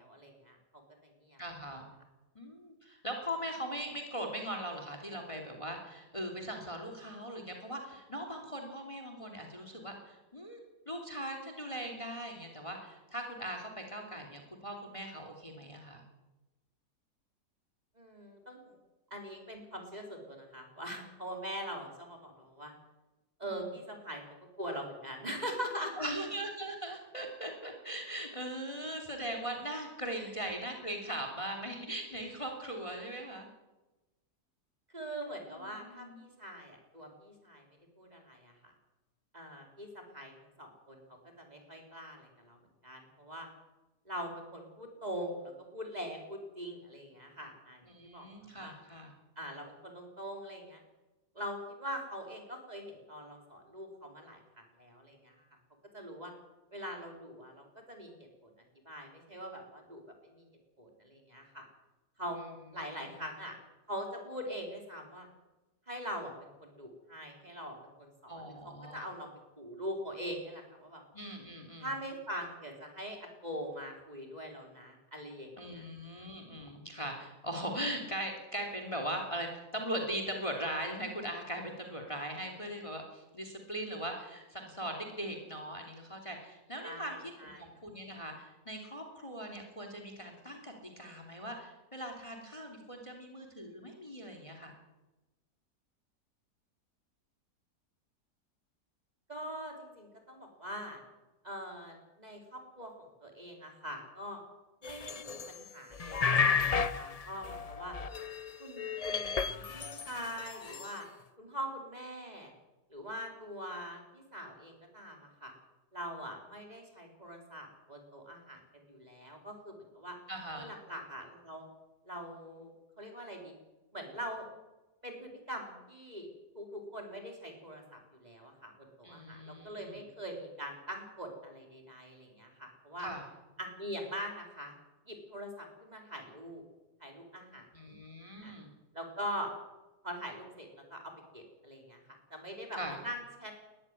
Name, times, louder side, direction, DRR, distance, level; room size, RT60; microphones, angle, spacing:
voice 1, 0.0-1.4 18.0-18.8 19.1-22.7 23.4-24.2 24.6-26.1 30.2-30.3 34.9-37.7 38.0-38.7 39.3-40.3 40.6-42.6 42.8-43.5 44.1-47.8 48.1-48.3 48.6-48.7 49.4-50.8 51.3-55.5 55.9-56.3 56.7-58.5 58.8-60.4 60.8-61.6 62.2-63.6 63.9-65.3 65.9-69.3 69.6-71.0 71.8-75.8 86.8-87.7 99.3-101.0 101.4-104.4 104.8-107.9 108.6-111.1 111.4-112.5 112.9-115.5 115.9-120.2 120.5-121.7 122.0-122.7 123.0-123.5 123.9-124.5 125.0-126.3 126.5-133.1 133.6-134.7 135.1-136.6 137.0-137.9 138.4-138.5 138.9-139.5 140.0-143.5, equal, 25° right, 2 dB, 4.2 m, -43 dB
voice 2, 1.4-1.9 2.3-10.6 10.9-16.0 23.4-23.6 26.0-33.5 35.7-36.2 47.8-49.1 68.3-69.1 71.1-71.9 75.6-94.7 120.3-120.7 129.0-130.1 133.0-133.2 137.7-138.7 142.8-143.0, right 1 dB, 20° left, 3 dB, 3.0 m, -40 dB
sound 1, 104.8-105.6 105.9-108.5 108.8-110.9, left 6 dB, 60° left, 0.4 m, -33 dB
20.5 x 14.5 x 9.8 m, 1.1 s
omnidirectional pair, 1.8 m